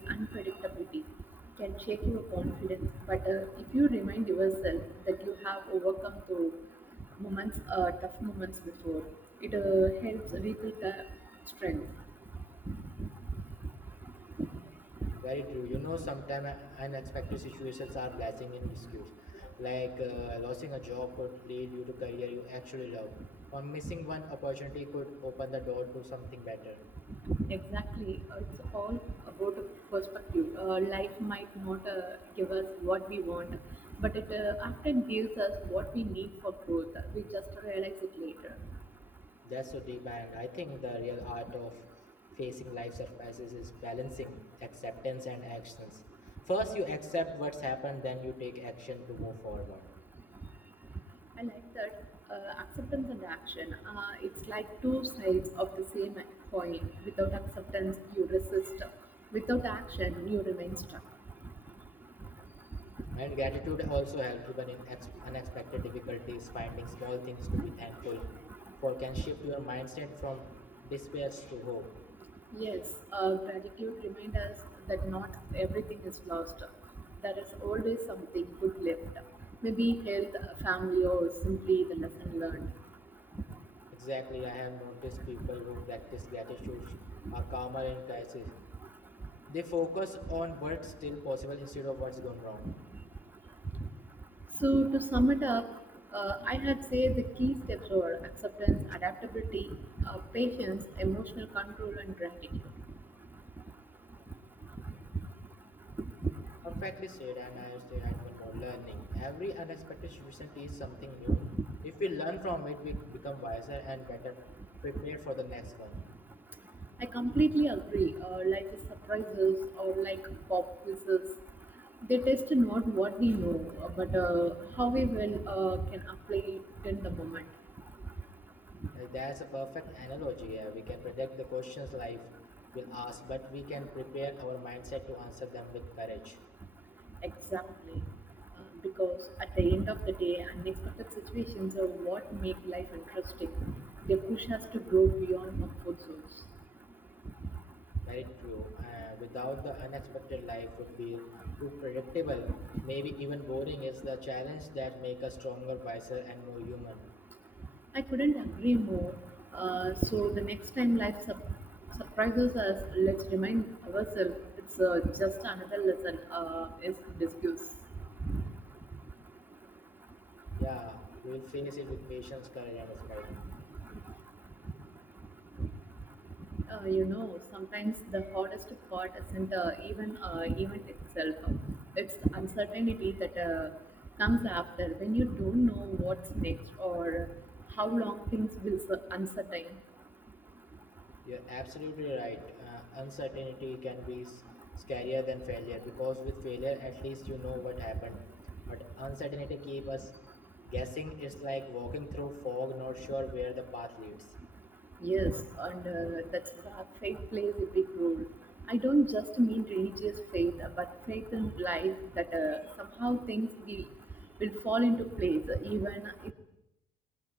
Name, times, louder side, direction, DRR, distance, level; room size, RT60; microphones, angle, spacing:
voice 1, 0.1-0.4 1.6-2.8 3.1-3.4 3.7-6.0 6.3-6.5 7.2-8.0 8.2-8.5 8.8-9.0 9.5-11.0 11.6-11.8 12.7-13.1 15.0-15.1 27.3-28.4 28.7-29.0 29.4-29.5 29.9-30.1 30.3-33.5 34.0-36.3 36.7-36.9 37.1-37.9 38.2-38.3 51.4-51.5 51.8-51.9 52.3-54.2 54.5-56.1 56.5-56.8 57.2-57.4 57.7-58.6 59.3-60.7 67.5-67.6 72.5-72.8 73.1-74.5 74.9-75.3 75.5-75.9 76.3-76.5 77.2-77.3 77.6-78.0 78.3-79.0 79.6-80.3 80.6-82.6 94.6-95.7 96.1-98.2 98.6-99.7 100.0-102.3 111.3-111.6 117.0-118.6 119.1-120.2 120.5-121.2 122.1-125.8 126.3-126.4 126.8-127.4 137.5-137.6 139.0-139.2 139.6-140.7 141.3-143.0 143.4-143.5 144.1-146.0 157.9-159.1 159.5-161.3 162.2-164.3 164.8-167.5 168.3-168.4 175.6-175.7 176.7-177.3 177.5-178.5 178.9-180.8 181.2-181.6 182.0-182.1 182.3-183.7 184.2-187.3 187.8-189.6 205.0-206.3 207.0-208.2 208.7-212.6 213.0-213.8 214.4-216.3, right 2 dB, 10° right, 4 dB, 1.4 m, -32 dB
voice 2, 15.2-23.1 23.5-26.8 39.4-41.8 42.4-49.8 63.1-68.3 68.8-70.5 70.8-71.9 83.9-86.9 87.3-88.5 89.5-92.7 106.6-111.4 111.8-114.4 114.8-116.0 128.9-132.3 132.7-136.4 148.1-151.3 151.6-152.5 152.8-157.0 170.6-173.3 191.2-194.4 194.9-198.3 198.6-200.1 200.6-204.2, left 2 dB, 50° left, 8 dB, 4.2 m, -39 dB
23.5 x 19.0 x 9.0 m, 0.85 s
cardioid pair, 110°, 17 cm